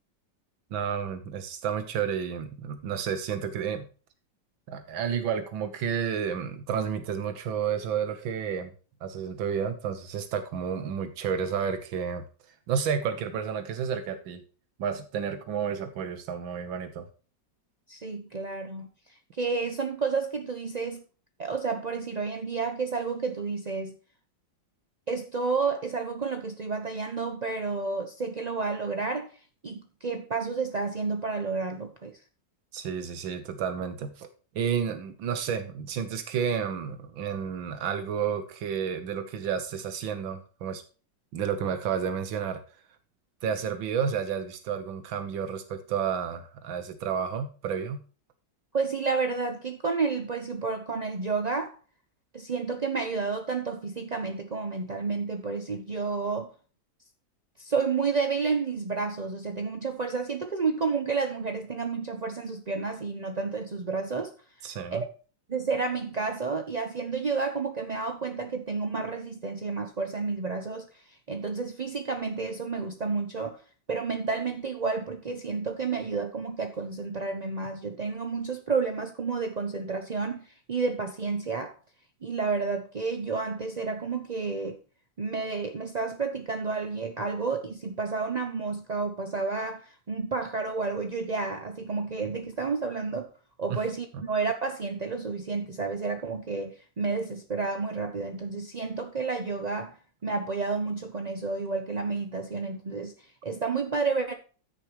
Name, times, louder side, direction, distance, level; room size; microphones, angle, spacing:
voice 1, 0.7-3.9 4.7-8.7 9.0-12.3 12.7-14.4 14.8-17.1 32.7-34.3 34.6-40.8 41.3-42.6 43.4-48.0 64.6-65.0 93.7-93.8 94.1-94.2, right 7 dB, 85° right, 1.8 m, -31 dB
voice 2, 17.9-21.0 21.4-23.9 25.1-32.2 48.7-51.8 52.3-56.5 57.6-64.3 64.9-65.1 65.5-73.6 73.9-81.7 82.2-84.8 85.2-93.3 93.6-100.0 100.2-104.3, right 4 dB, 45° right, 0.5 m, -30 dB
14.0 x 6.7 x 3.0 m
omnidirectional pair, 2.1 m